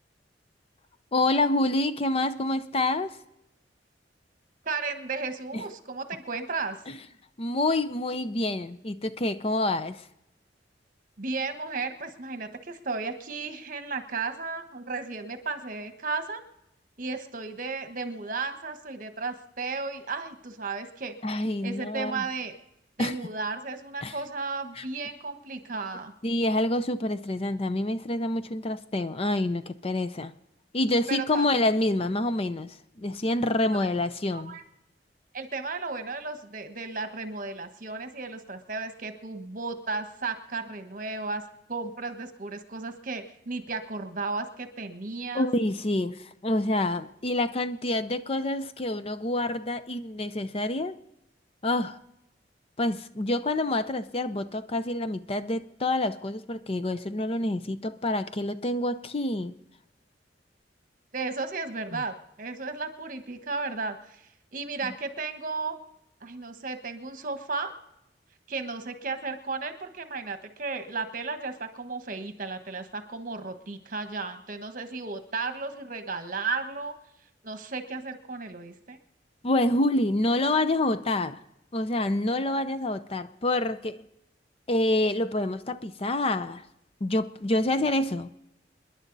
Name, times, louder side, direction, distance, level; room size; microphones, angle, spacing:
voice 1, 1.1-3.2 5.5-5.6 6.9-7.0 7.4-10.1 21.2-22.2 23.0-23.2 24.0-24.2 24.8-24.9 26.2-30.3 30.7-34.6 45.3-51.0 51.6-52.0 52.8-59.6 61.9-62.0 79.4-81.4 81.7-84.1 84.7-86.7 87.0-88.3, left 1 dB, 35° left, 0.6 m, -27 dB
voice 2, 4.6-6.8 11.2-16.4 17.0-21.1 21.6-22.5 23.0-26.1 31.1-31.4 34.3-34.6 35.3-41.4 41.7-45.5 61.1-64.2 64.5-65.8 66.2-67.7 68.5-76.9 77.4-79.0, right 4 dB, 50° right, 1.3 m, -34 dB
29.0 x 10.5 x 4.0 m
head